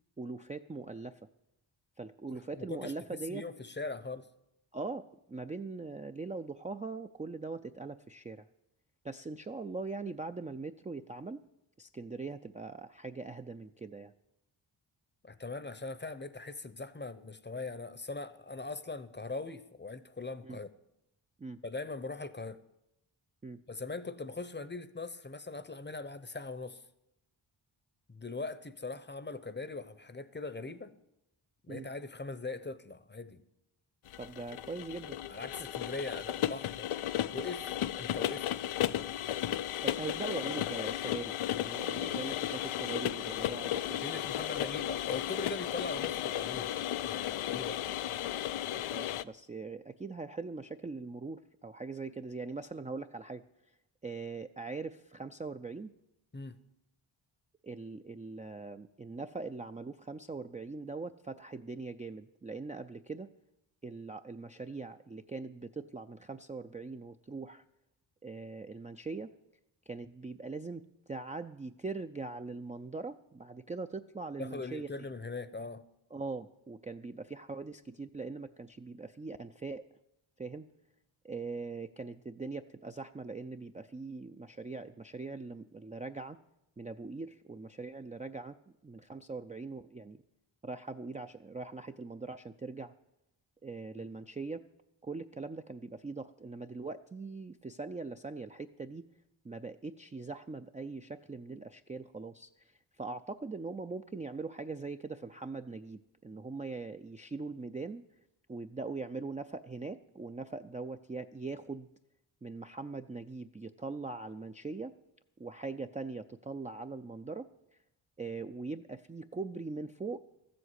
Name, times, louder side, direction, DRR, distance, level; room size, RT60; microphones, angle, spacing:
voice 1, 0.2-1.2 2.0-3.4 4.7-8.5 9.0-11.4 11.8-14.1 20.4-20.6 21.4-21.6 23.4-23.6 31.7-31.9 34.2-35.2 39.8-44.0 46.0-46.1 48.7-53.4 54.0-55.9 57.6-63.3 63.8-67.6 68.2-69.3 69.9-74.9 76.1-79.8 80.4-80.7 81.2-86.4 86.8-88.6 88.8-90.2 90.6-92.9 93.6-94.6 95.0-99.1 99.4-108.1 108.5-111.9 112.4-114.9 115.4-117.5 118.2-120.2, right 3 dB, 15° right, 7 dB, 0.4 m, -41 dB
voice 2, 2.3-4.3 15.2-20.7 21.6-22.6 23.7-26.8 28.1-30.9 31.6-33.4 35.3-36.9 37.3-38.5 44.0-46.7 47.0-47.8 56.3-56.6 74.4-75.8 93.9-94.1, left 3 dB, 20° left, 14 dB, 0.7 m, -41 dB
sound 1, 34.1-49.2, left 12 dB, 80° left, 0.5 m, -34 dB
13.5 x 7.8 x 8.2 m, 0.86 s
cardioid pair, 65°, 50 cm